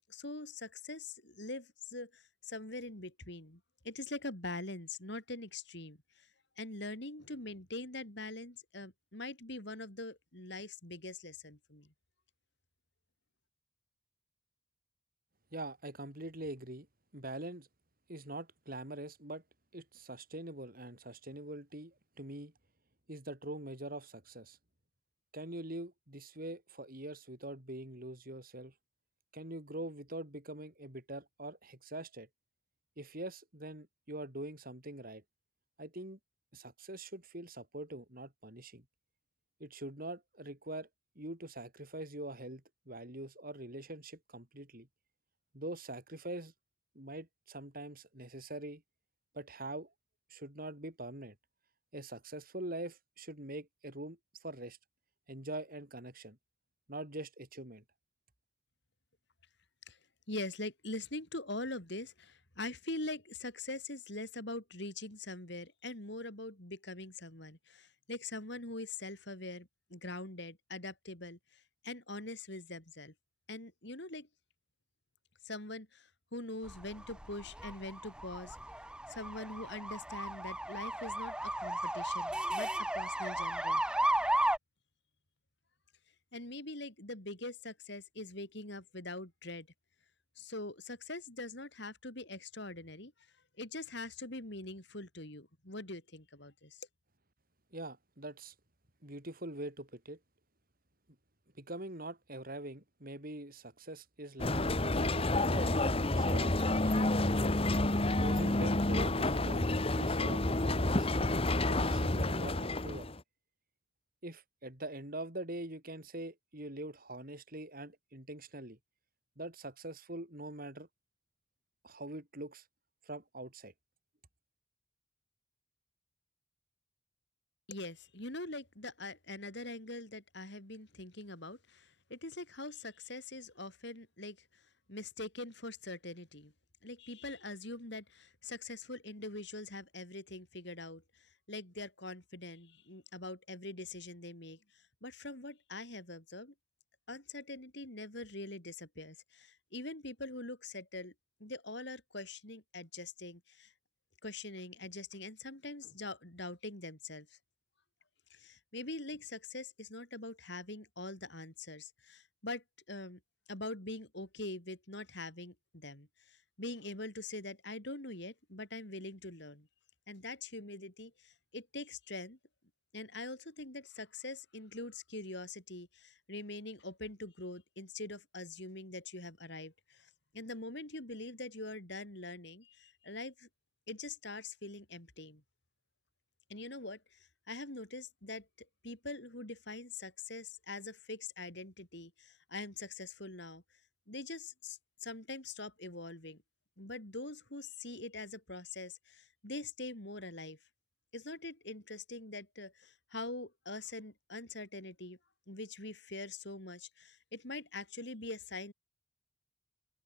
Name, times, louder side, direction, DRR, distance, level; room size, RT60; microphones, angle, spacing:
voice 1, 0.1-3.6 3.8-6.3 6.6-11.9 59.9-60.0 60.3-73.1 73.5-74.3 75.4-78.6 79.1-83.8 86.3-89.7 90.4-93.1 93.6-96.9 127.7-134.6 134.9-136.5 136.8-146.5 147.1-151.1 151.4-153.7 154.2-157.4 158.3-163.2 163.5-169.7 170.1-172.4 172.9-183.5 183.9-185.4 186.5-187.2 187.5-193.6 194.1-196.4 196.8-200.6 201.1-205.2 205.5-208.7, left 2 dB, 60° left, 4.6 m, -44 dB
voice 2, 15.5-16.9 17.1-17.7 18.1-19.4 19.7-22.5 23.1-24.6 25.3-28.7 29.3-32.3 33.0-35.2 35.8-36.2 36.5-38.8 39.6-40.9 41.1-44.9 45.5-46.5 46.9-48.8 49.3-49.9 50.3-51.4 51.9-54.8 55.3-56.4 56.9-57.8 97.7-98.5 99.0-100.2 101.6-107.5 108.2-109.7 109.9-113.1 114.2-118.8 119.4-120.9 121.8-122.6 123.0-123.7, right 1 dB, 45° right, 4.5 m, -44 dB
sound 1, 76.7-84.6, right 1 dB, 5° right, 2.0 m, -34 dB
sound 2, 104.4-113.2, left 2 dB, 30° left, 1.5 m, -29 dB
open air
head